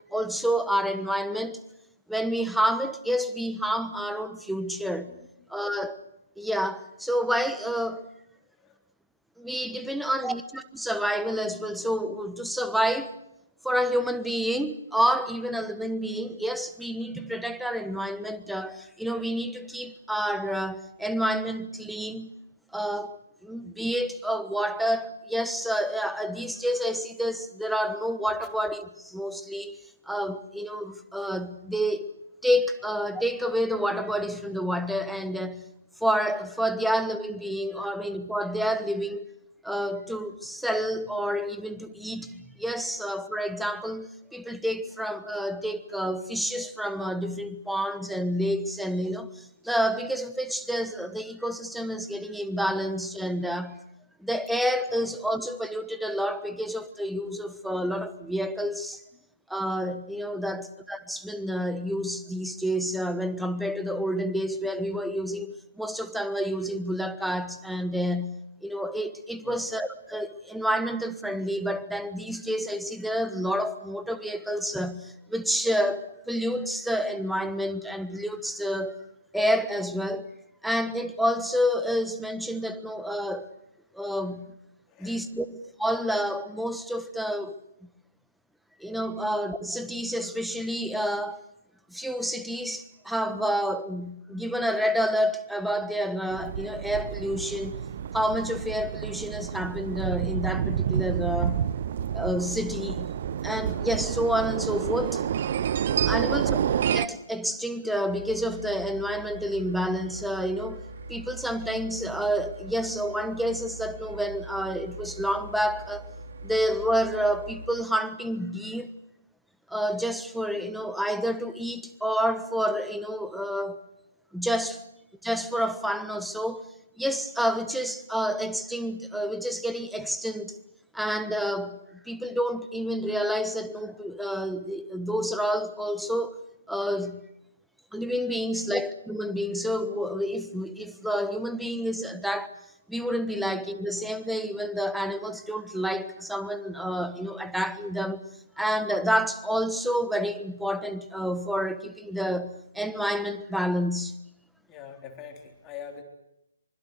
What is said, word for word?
also our environment. When we harm it, yes, we harm our own future. uh, yeah, so why uh, we depend on nature for survival as well. So to survive for a human being or even a living being, yes, we need to protect our environment. Uh, you know, we need to keep our uh, environment clean. Uh, be it uh, water. Yes, uh, uh, these days I see this. There are no water bodies mostly. Uh, you know, uh, they take uh, take away the water bodies from the water, and uh, for for their living being, or I mean for their living, uh, to sell or even to eat. Yes, uh, for example, people take from uh, take uh, fishes from uh, different ponds and lakes, and you know, the because of which there's the ecosystem is getting imbalanced, and uh, the air is also polluted a lot because of the use of a lot of vehicles. Uh, you know that that's been uh, used these days, uh, when compared to the olden days where we were using, most of them were using bullock carts, and uh, you know it it was uh, uh, environmental friendly. But then these days I see there are a lot of motor vehicles, uh, which uh, pollutes the environment and pollutes the air as well. And it also is mentioned that no uh, uh, these days all uh, most of the, you know, uh, cities, especially uh, few cities have uh, given a red alert about their uh, you know, air pollution, how much of air pollution has happened uh, in that particular uh, uh, city, and yes, so on and so forth. Animals get extinct uh, because of the environmental imbalance. Uh, you know, people sometimes, uh, yes, so one case is that no, when uh, it was long back, uh, there were uh, people hunting deer, uh, just for, you know, either to eat or for, you know, uh, just just for a fun or so. Yes, uh, which is uh, extinct, uh, which is getting extinct. And uh, people don't even realize that no, uh, the- those are all also uh, living beings like human beings. So if if the human being is attacked, we wouldn't be liking the same way. Even the animals don't like someone uh, you know, attacking them. And that's also very important uh, for keeping the environment balanced. Yeah, definitely. I agree.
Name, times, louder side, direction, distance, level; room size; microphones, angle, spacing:
voice 1, 0.1-1.6 2.1-5.1 5.5-6.0 6.4-8.1 9.4-13.2 13.6-22.3 22.7-29.7 30.1-32.1 32.4-35.6 36.0-39.2 39.6-53.8 54.2-59.0 59.5-79.0 79.3-80.3 80.6-83.5 83.9-84.5 85.0-87.5 88.8-91.4 91.9-97.8 98.1-101.7 102.1-103.1 103.4-105.2 106.1-106.6 106.9-110.8 111.1-116.1 116.4-118.9 119.7-123.8 124.3-124.8 125.2-126.6 127.0-130.6 130.9-131.8 132.1-136.4 136.7-137.2 137.9-142.5 142.9-148.2 148.6-154.1, equal, ahead, 1.3 m, -29 dB
voice 2, 8.4-8.8 9.8-10.2 55.0-55.2 56.5-56.6 69.4-69.7 84.9-85.2 106.2-106.5 138.3-138.6 154.7-156.0, left 8 dB, 20° left, 4.0 m, -44 dB
sound 1, 96.3-107.1, right 9 dB, 40° right, 0.8 m, -29 dB
sound 2, 108.1-117.7, right 1 dB, 55° right, 2.9 m, -42 dB
25.5 x 25.0 x 6.6 m
figure-of-eight pair, 135°, 0 cm